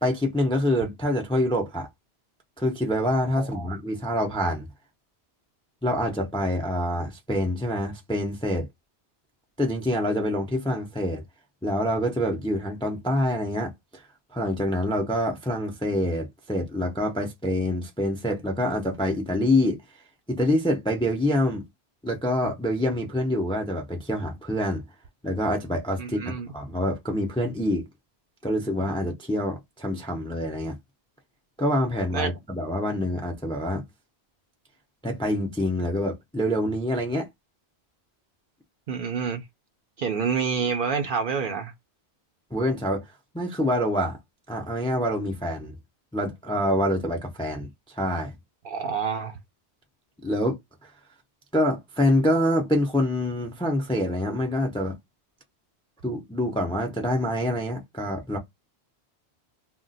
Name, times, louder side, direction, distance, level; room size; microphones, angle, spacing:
voice 1, 0.0-1.9 2.6-4.7 5.8-8.7 9.6-11.2 11.6-14.0 14.3-19.8 20.3-21.7 22.0-24.8 25.2-27.9 28.4-30.7 31.6-33.9 35.0-37.3 42.5-43.0 43.3-44.2 44.5-45.8 46.1-48.3 50.2-50.6 51.5-55.0 56.0-58.4, left 1 dB, 5° left, 0.4 m, -26 dB
voice 2, 3.4-3.7 26.0-26.5 32.1-32.3 38.9-39.4 40.0-41.7 48.6-49.3, right 6 dB, 60° right, 0.6 m, -28 dB
2.4 x 2.1 x 3.8 m
omnidirectional pair, 1.1 m